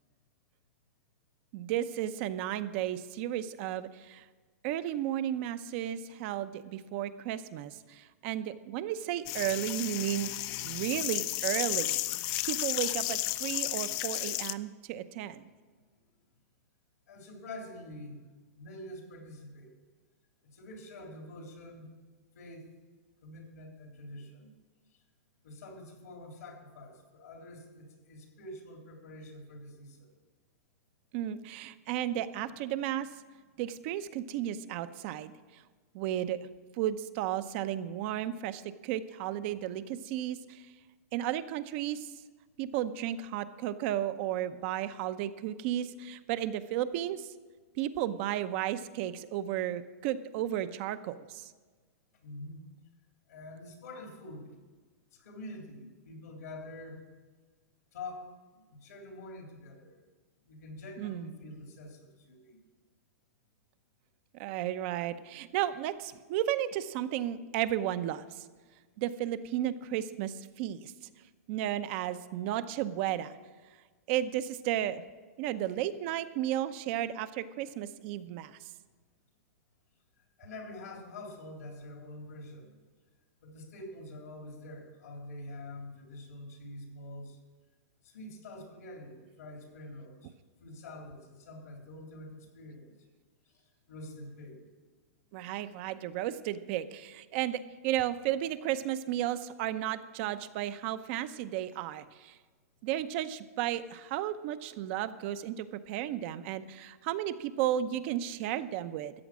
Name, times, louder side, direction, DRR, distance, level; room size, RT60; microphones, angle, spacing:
voice 1, 1.5-4.2 4.6-12.0 12.5-15.4 31.1-33.1 33.6-35.3 35.9-36.4 36.8-40.6 41.1-42.1 42.6-47.3 47.8-51.5 61.0-61.3 64.3-68.4 69.0-70.9 71.5-73.3 74.1-75.0 75.4-78.6 95.3-102.4 102.8-109.1, right 12 dB, 50° right, 12 dB, 0.7 m, -33 dB
sound 1, 9.3-14.5, left 17 dB, 40° left, 0.4 m, -33 dB
voice 2, 17.1-18.2 18.6-19.7 20.4-21.9 22.4-22.7 23.2-24.5 24.9-25.0 25.4-30.1 52.2-52.6 53.3-54.5 55.1-57.0 57.9-60.0 60.5-62.6 80.4-82.7 83.4-87.4 88.0-90.3 90.6-92.9 93.5-94.6, left 1 dB, 85° left, 2 dB, 3.5 m, -46 dB
13.5 x 8.5 x 6.2 m, 1.4 s
hypercardioid pair, 140°, 9 cm